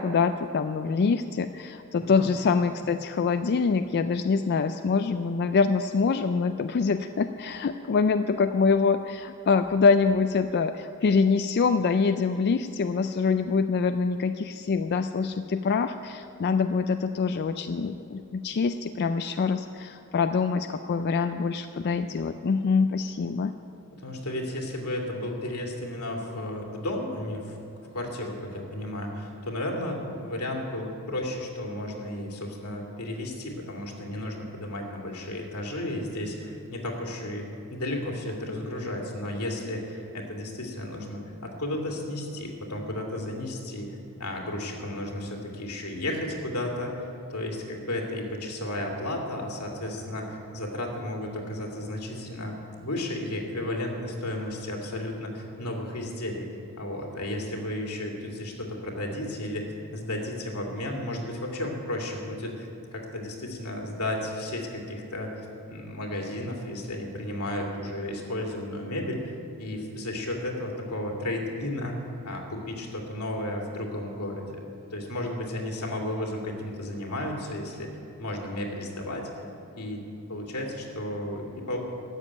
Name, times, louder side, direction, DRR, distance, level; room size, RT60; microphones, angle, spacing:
voice 1, 0.0-23.5, left 5 dB, 50° left, 9 dB, 0.4 m, -25 dB
voice 2, 2.0-2.3 24.0-43.9 44.2-52.6 52.8-56.5 56.8-74.6 74.9-77.9 78.2-79.3 79.8-80.0 80.3-81.8, left 1 dB, 85° left, 0 dB, 2.4 m, -33 dB
13.5 x 7.3 x 9.3 m, 2.9 s
head